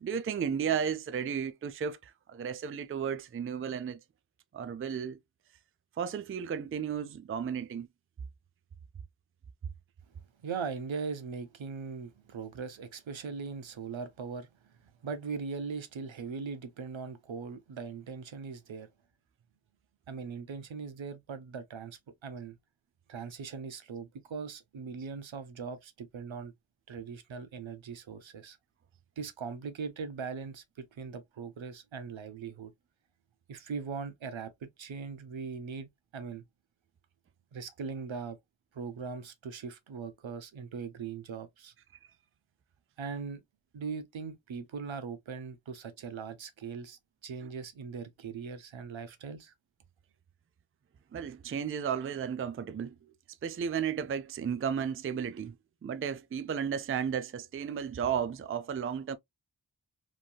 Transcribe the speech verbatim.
Do you think India is ready to shift aggressively towards renewable energy, or will fossil fuel continues dominating? Yeah, India is making progress, especially in solar power, but we really still heavily depend on coal. The intention is there. I mean, intention is there, but the transport, I mean, transition is slow because millions of jobs depend on traditional energy sources. It is complicated balance between the progress and livelihood. If we want a rapid change, we need, I mean, reskilling the programs to shift workers into a green jobs. And do you think people are open to such a large scale changes in their careers and lifestyles? Well, change is always uncomfortable, especially when it affects income and stability. But if people understand that sustainable jobs offer long term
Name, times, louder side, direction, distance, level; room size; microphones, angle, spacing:
voice 1, 0.0-4.0 4.5-5.2 6.0-7.9 51.1-52.9 53.4-55.5 55.8-59.2, right 7 dB, 30° right, 0.3 m, -33 dB
voice 2, 10.4-14.7 15.0-18.9 20.1-22.6 23.1-26.5 26.9-28.6 29.2-32.7 33.5-36.4 37.5-38.4 38.7-41.7 43.0-43.4 43.7-49.5, right 5 dB, 80° right, 0.7 m, -40 dB
3.0 x 2.6 x 2.2 m
wide cardioid pair, 60°, 46 cm